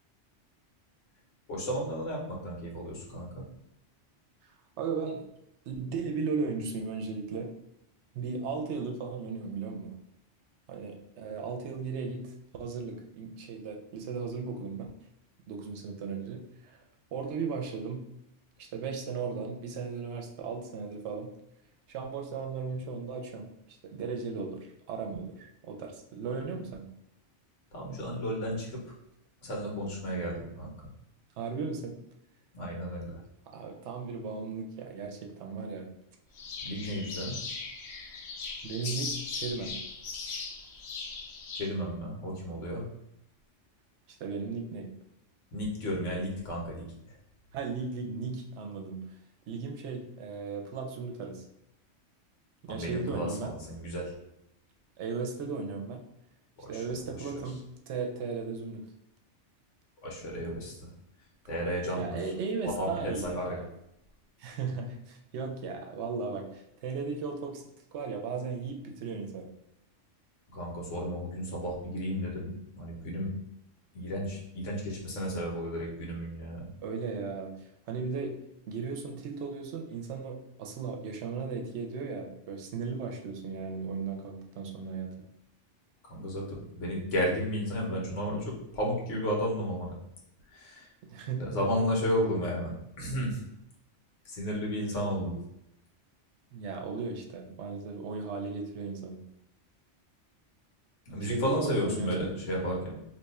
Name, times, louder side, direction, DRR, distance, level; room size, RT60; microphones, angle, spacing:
voice 1, 1.5-3.4 27.7-28.8 29.4-30.7 32.5-33.2 36.6-37.4 41.5-42.9 45.5-46.8 52.7-54.1 56.6-57.2 60.0-60.7 61.5-62.2 62.6-63.6 70.5-73.3 73.9-76.7 86.1-89.9 90.5-90.9 91.4-93.4 94.2-95.4 101.1-102.9, equal, 85° left, -2 dB, 1.3 m, -33 dB
voice 2, 4.8-5.2 5.7-7.5 8.1-9.9 10.7-12.3 12.6-14.9 15.5-16.8 17.1-18.0 18.6-21.3 21.9-26.9 31.4-32.0 33.5-35.9 38.6-39.7 44.1-44.9 47.5-49.0 49.5-51.4 52.6-53.5 55.0-56.0 56.7-58.8 62.0-63.7 64.4-67.6 67.9-69.5 76.8-78.3 78.7-85.1 91.0-91.6 96.5-99.2 101.2-102.4, right 4 dB, 70° right, 3 dB, 0.8 m, -36 dB
sound 1, 36.4-41.7, left 4 dB, 65° left, 0.8 m, -39 dB
2.8 x 2.3 x 4.1 m, 0.81 s
omnidirectional pair, 1.2 m